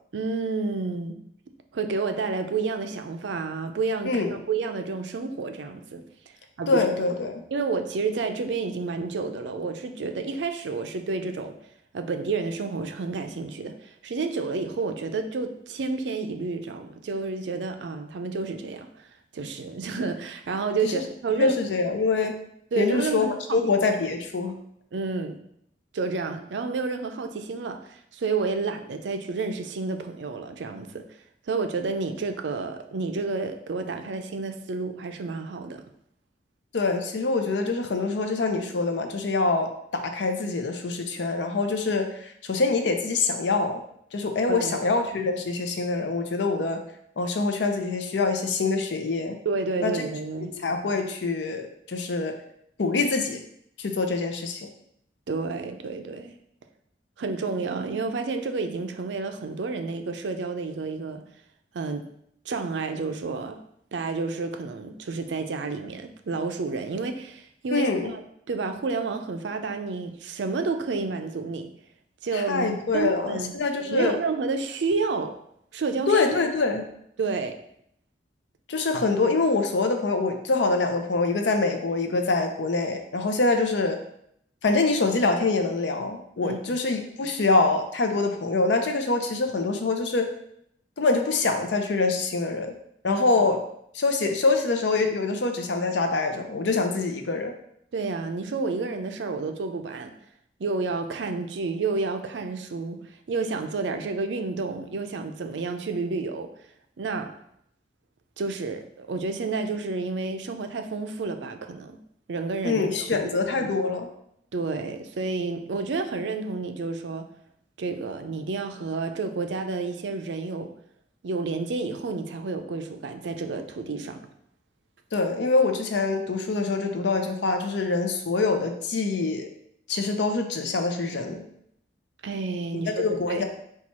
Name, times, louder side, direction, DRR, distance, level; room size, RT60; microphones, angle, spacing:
voice 1, 0.1-1.2 1.7-6.0 6.6-6.8 7.5-11.5 11.9-19.1 19.3-21.6 22.7-23.6 24.9-25.4 25.9-31.1 31.5-35.8 44.5-44.8 49.4-50.5 55.3-56.3 57.2-61.2 61.7-62.0 62.5-63.6 63.9-68.2 68.5-71.7 72.2-73.5 73.9-75.3 75.7-76.2 77.2-77.5 86.4-86.8 93.1-93.4 97.9-100.2 100.6-103.0 103.3-106.5 107.0-107.3 108.4-112.0 112.3-113.2 114.5-117.3 117.8-120.7 121.2-124.2 132.2-133.4, right 4 dB, 85° right, 7 dB, 0.4 m, -30 dB
voice 2, 6.7-7.5 20.8-20.9 21.4-22.4 22.8-23.3 23.5-24.5 36.7-43.8 44.1-46.8 47.2-49.4 49.8-50.0 50.6-52.3 52.8-53.4 53.8-54.6 67.7-68.1 72.3-74.2 76.1-76.9 78.7-84.0 84.6-90.3 91.0-92.8 93.0-93.6 93.9-97.5 112.6-114.1 125.1-129.5 129.9-131.5 133.0-133.4, left 3 dB, 80° left, 5 dB, 0.6 m, -25 dB
4.5 x 2.3 x 4.2 m, 0.72 s
head